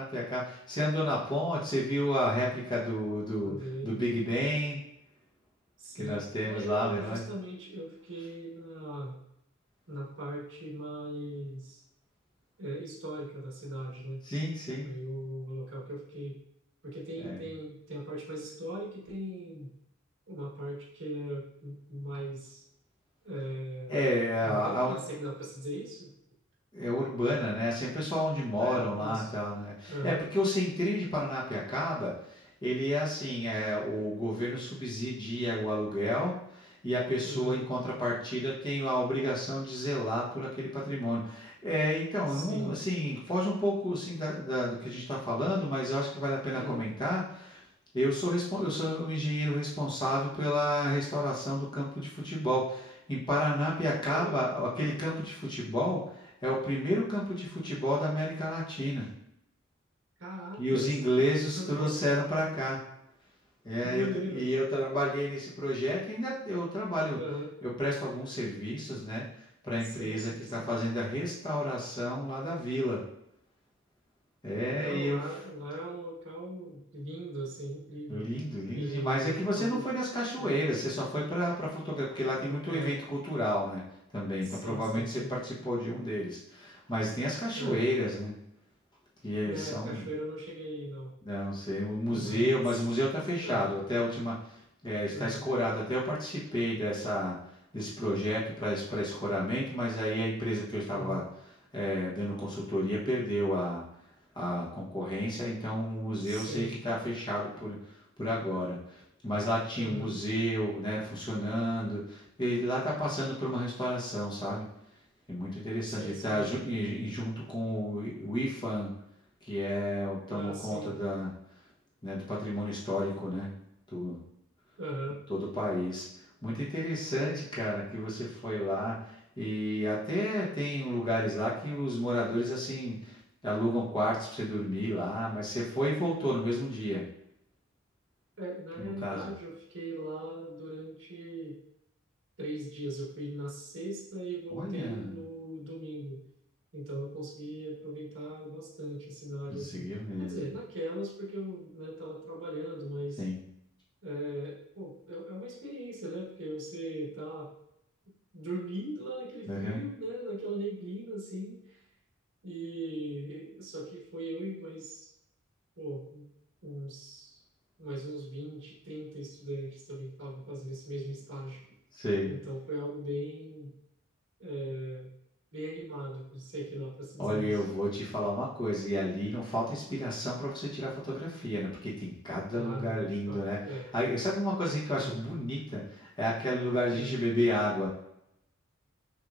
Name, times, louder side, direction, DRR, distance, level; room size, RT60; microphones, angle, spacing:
voice 1, 0.0-3.5 3.8-4.8 6.0-7.2 14.2-14.9 17.2-17.4 23.9-25.0 26.7-47.6 47.9-59.1 60.6-62.8 63.6-67.2 67.6-69.3 69.6-73.0 74.4-75.2 78.1-83.8 84.1-88.3 89.2-90.0 91.2-94.6 94.8-97.4 97.7-101.2 101.7-103.8 104.3-107.8 108.2-114.7 115.3-118.9 119.4-121.3 122.0-123.5 123.9-124.2 125.3-126.1 126.4-137.0 138.8-139.3 144.5-145.1 149.6-150.4 153.2-153.4 159.5-159.8 171.9-172.3 177.2-183.6 183.9-187.9, equal, 20° left, -5 dB, 1.1 m, -31 dB
voice 2, 3.4-4.0 5.8-9.2 9.9-11.8 12.6-14.3 14.8-16.4 16.8-19.7 20.3-22.6 23.2-24.1 24.4-26.1 28.6-29.3 29.9-30.2 37.2-37.6 42.3-42.8 46.5-46.9 53.8-54.5 60.2-61.0 61.4-62.1 63.8-64.5 67.1-67.5 69.8-70.7 74.7-78.3 78.7-79.9 80.4-80.5 82.4-83.0 84.4-85.4 87.5-87.8 89.4-91.1 92.1-92.7 93.4-93.7 95.1-95.5 100.9-101.3 106.2-106.8 109.8-110.1 115.8-116.5 120.3-121.0 124.8-125.2 127.1-127.4 138.4-141.6 142.4-146.2 146.7-149.9 150.2-153.2 154.0-157.5 158.3-161.8 162.4-165.1 165.8-166.2 166.6-167.4 167.8-171.6 172.2-173.8 174.4-175.1 175.5-177.6 182.5-183.9 185.0-185.2 186.9-187.2, right 1 dB, 65° right, -4 dB, 1.5 m, -39 dB
6.2 x 3.3 x 2.6 m, 0.79 s
head